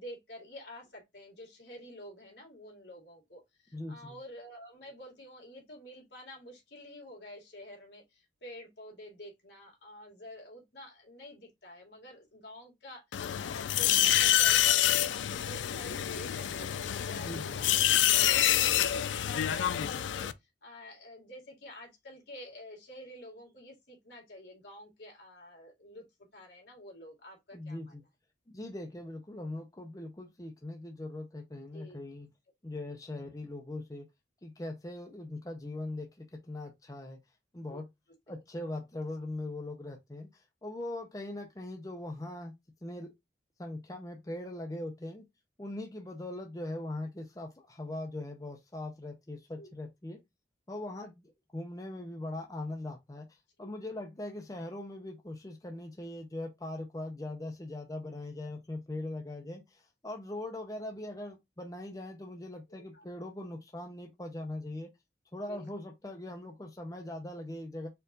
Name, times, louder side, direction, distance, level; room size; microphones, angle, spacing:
voice 1, 0.0-17.7 18.2-20.3 20.6-26.0 26.3-27.9 31.7-32.0 37.7-37.8 49.6-49.7 53.6-53.7 62.7-63.0 65.5-65.7, left 1 dB, 70° left, 2.0 m, -49 dB
voice 2, 3.7-4.2 17.1-17.7 27.5-28.0 28.5-32.3 32.6-34.1 34.4-37.2 37.5-37.9 38.3-42.5 42.8-43.1 43.6-45.2 45.6-50.2 50.7-64.9 65.3-67.9, left 1 dB, 20° left, 0.6 m, -41 dB
sound 1, 13.1-20.3, left 12 dB, 90° left, 0.4 m, -27 dB
4.4 x 2.5 x 3.8 m
head